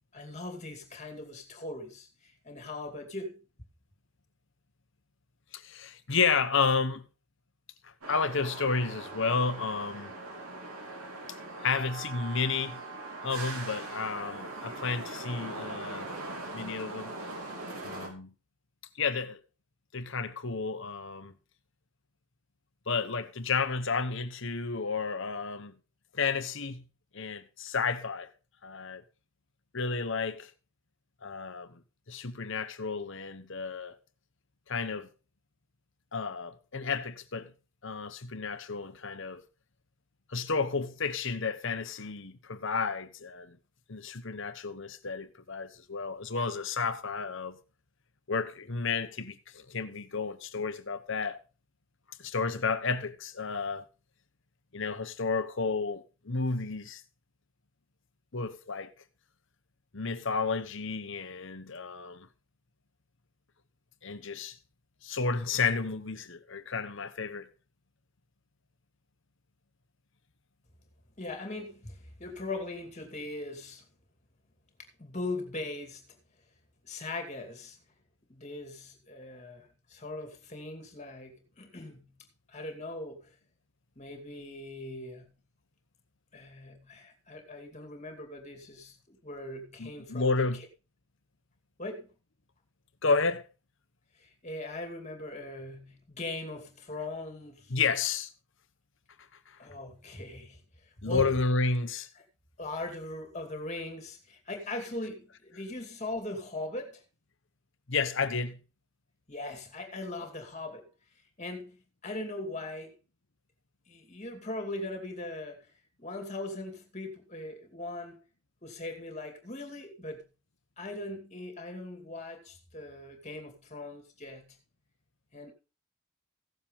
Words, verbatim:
I love these kind of stories. And how about you? Yeah, um, I like those stories as well. Um, I haven't seen many of them, but um, I plan to see uh, many of them. Um, yeah, they're, they're kind of cool. Um, but like the genres I'm into are um, fantasy and sci-fi. I really like um, the supernatural and the kind of uh, and epics, but uh, supernatural and kind of historical fiction that fantasy provides, and, and the supernaturalness that it provides as well, as well as a sci-fi of where humanity be, can be going. Stories about that, stories about epics, uh, you know, historical movies with like mythology and um, and just sword and sandal movies are kind of my favorite. Yeah, I mean, you're probably into these book based sagas, these uh, sort of things like, I don't know, maybe. Uh, I, I don't remember, but this is where it came from. Lord The of Ca- what? Go ahead. Uh, I remember uh, Game of Thrones. Yes, Okay. Lord of Well, the Rings. Lord of of the Rings. I actually did you saw The Hobbit? Yes, I did. Yes, I, I love The Hobbit. And I don't know why you're probably gonna be the one thousandth people uh, one who said me like really, but I don't e- I don't watch the Game of Thrones yet, and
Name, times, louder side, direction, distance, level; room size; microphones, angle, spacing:
voice 1, 0.1-3.4 71.2-73.8 74.8-76.0 76.9-77.8 78.3-82.2 82.5-83.3 84.0-85.3 86.3-90.5 91.8-92.1 94.1-97.7 99.6-101.3 102.6-107.0 109.3-110.9 111.4-111.8 112.0-113.0 113.9-115.7 116.0-118.2 118.6-120.2 120.8-124.6 125.3-125.5, left 2 dB, 30° left, 2.5 m, -40 dB
voice 2, 5.5-7.1 7.8-10.1 11.6-12.8 13.2-16.1 16.5-17.1 17.8-18.3 18.9-19.4 19.9-21.3 22.9-25.7 26.1-26.8 27.1-28.3 28.6-29.0 29.7-30.5 31.2-31.7 32.1-34.0 34.7-35.1 36.1-37.5 37.8-39.4 40.3-43.6 43.9-47.6 48.3-51.4 52.2-53.8 54.7-57.0 58.3-58.9 59.9-62.3 64.0-64.6 65.0-67.5 89.8-90.6 93.0-93.5 97.7-98.3 99.5-99.6 101.0-102.1 107.9-108.6, left 4 dB, 60° left, 1.1 m, -31 dB
sound 1, 8.0-18.1, right 2 dB, 85° right, 3.4 m, -41 dB
16.0 x 7.5 x 3.6 m
head